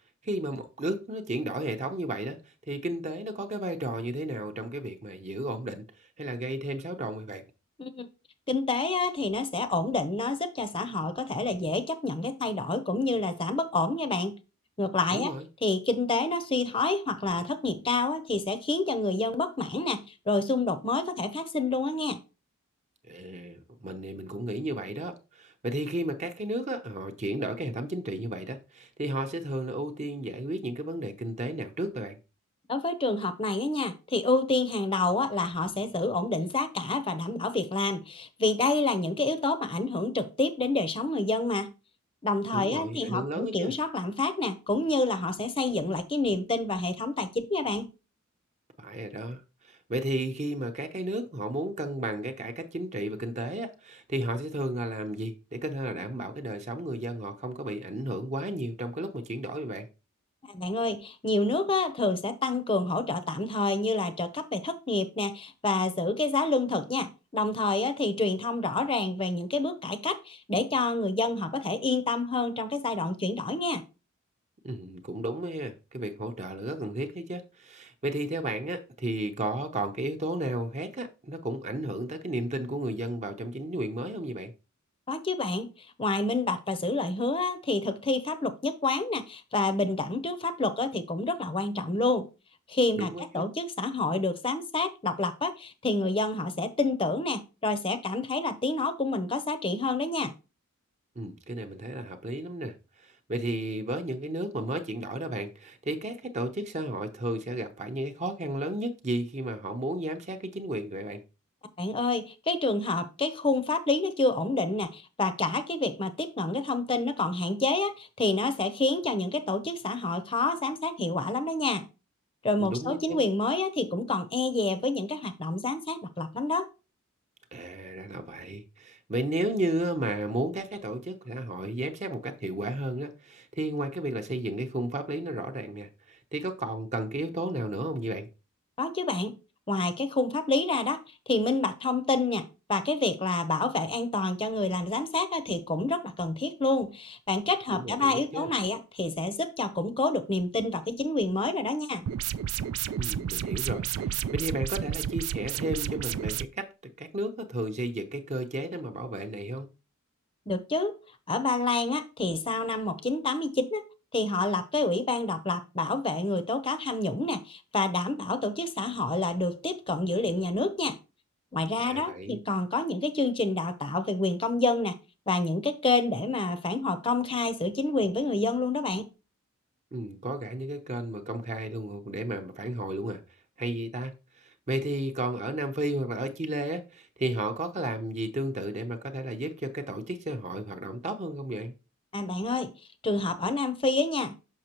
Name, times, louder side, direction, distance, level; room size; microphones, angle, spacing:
voice 1, 0.2-2.4 2.7-5.8 6.2-7.4 15.1-15.5 23.1-32.2 42.5-43.7 48.8-59.9 74.6-84.5 93.0-93.5 101.2-111.2 122.6-123.2 127.5-138.3 147.7-148.5 153.0-156.7 157.0-159.7 171.8-172.4 179.9-183.2 183.6-191.7, right 1 dB, 30° right, 0.7 m, -33 dB
voice 2, 8.5-14.4 14.8-15.3 15.6-22.2 32.7-41.7 42.2-47.9 60.5-73.8 85.1-85.7 86.0-92.3 92.7-100.3 111.8-121.9 122.4-126.7 138.8-139.4 139.7-141.0 141.3-152.0 160.5-161.0 161.3-163.8 164.1-171.0 171.5-175.0 175.3-179.1 192.1-192.7 193.0-194.4, left 3 dB, 25° left, 0.6 m, -28 dB
sound 1, 152.1-156.4, right 10 dB, 85° right, 0.3 m, -31 dB
6.4 x 5.9 x 2.9 m
head